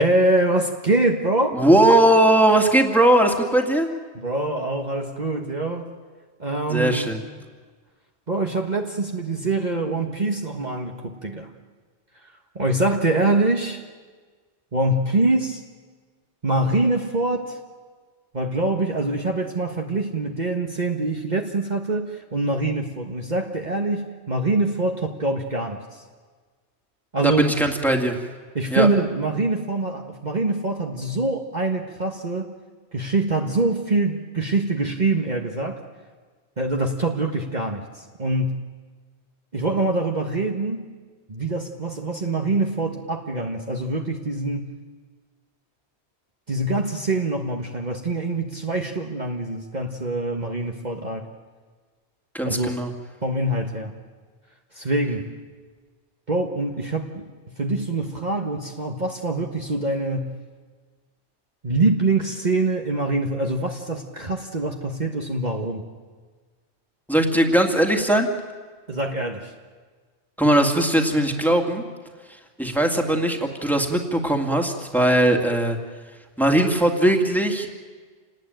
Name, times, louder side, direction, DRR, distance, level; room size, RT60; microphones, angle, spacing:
voice 1, 0.0-1.6 4.1-5.9 6.4-7.1 8.3-11.5 12.2-13.8 14.7-15.6 16.4-17.6 18.3-26.0 27.1-27.4 28.5-32.5 32.9-35.8 36.6-38.6 39.5-40.9 41.3-44.7 46.5-51.3 52.4-52.8 53.2-53.9 54.7-55.3 56.3-57.3 57.6-60.3 61.6-65.8 68.9-69.5, right 2 dB, 40° right, 2 dB, 1.5 m, -24 dB
voice 2, 1.5-3.9 6.7-7.2 27.2-28.2 28.7-28.9 52.3-52.9 67.1-68.3 70.4-71.8 72.6-75.8 76.4-77.8, right 1 dB, ahead, 3 dB, 2.3 m, -19 dB
28.5 x 19.0 x 9.1 m, 1.5 s
omnidirectional pair, 1.2 m